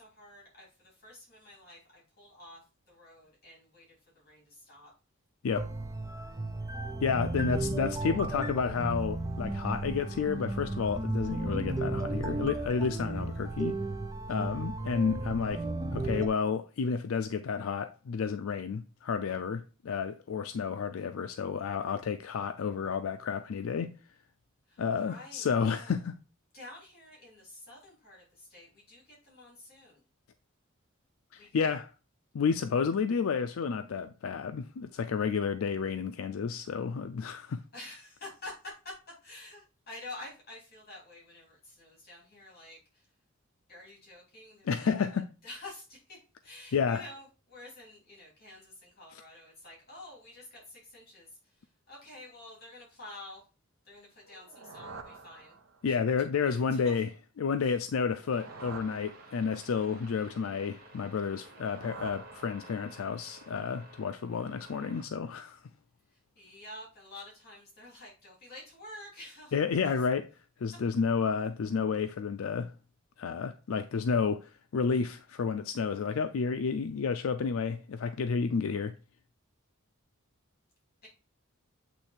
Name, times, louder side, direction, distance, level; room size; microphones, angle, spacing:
voice 1, 0.0-2.6 2.9-3.8 4.1-4.9 24.7-26.0 26.5-30.0 31.4-31.7 37.7-38.9 39.2-43.0 43.7-44.9 45.4-51.3 51.6-53.4 53.8-55.6 55.8-56.0 56.4-56.9 57.6-57.8 66.1-69.5 81.0-81.1, left 2 dB, 50° left, 3.3 m, -49 dB
sound 1, 5.5-16.3, right 2 dB, 15° right, 0.7 m, -34 dB
voice 2, 7.0-13.8 14.3-15.7 15.9-23.9 24.8-26.2 31.3-31.9 32.3-37.6 44.6-45.3 46.7-47.0 49.1-49.2 55.8-57.1 57.4-65.6 69.5-70.3 70.6-72.7 73.2-78.9, left 5 dB, 75° left, 0.4 m, -31 dB
sound 2, 54.2-56.0 58.0-59.8 61.3-63.1, right 4 dB, 70° right, 1.0 m, -48 dB
sound 3, 58.3-65.0, right 2 dB, 50° right, 1.7 m, -54 dB
8.2 x 3.2 x 4.4 m
head